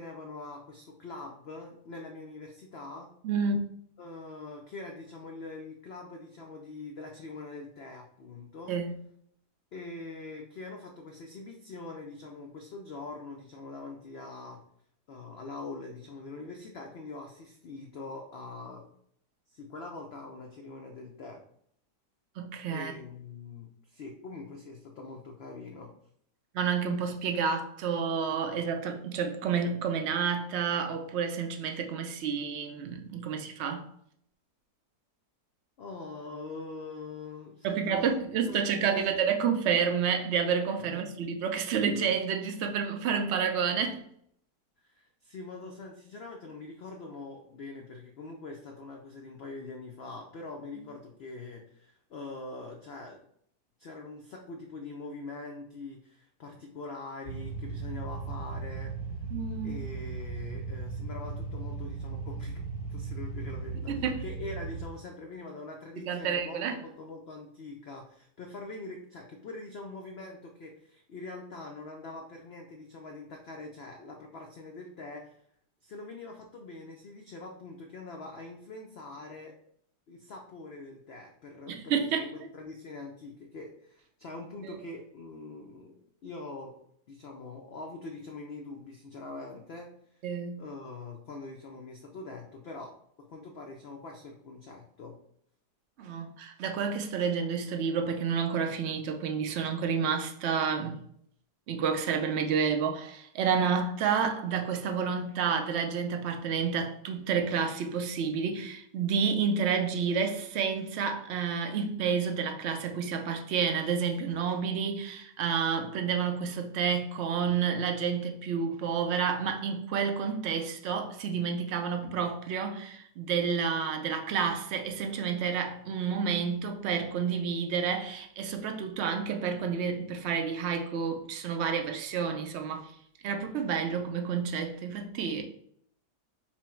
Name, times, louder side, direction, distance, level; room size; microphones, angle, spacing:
voice 1, 0.0-3.1 4.0-8.8 9.7-14.6 15.1-18.9 19.5-21.4 22.7-25.9 35.8-38.1 38.5-39.1 40.9-41.0 44.8-53.2 53.8-58.9 59.6-62.6 62.9-75.4 75.8-79.5 80.1-82.3 82.5-85.9 86.2-86.7 87.1-90.2 90.6-92.9 93.2-95.2, left 3 dB, 85° left, 0.5 m, -43 dB
voice 2, 3.2-3.6 8.7-9.0 22.4-22.9 26.5-33.9 37.6-44.0 59.3-59.8 63.9-64.2 66.0-66.8 81.7-82.5 84.6-84.8 90.2-90.6 96.0-101.0 101.7-132.9 133.2-135.4, right 6 dB, 75° right, 0.6 m, -30 dB
sound 1, 57.2-64.8, right 4 dB, 65° left, 1.8 m, -37 dB
5.9 x 2.0 x 4.3 m
omnidirectional pair, 1.8 m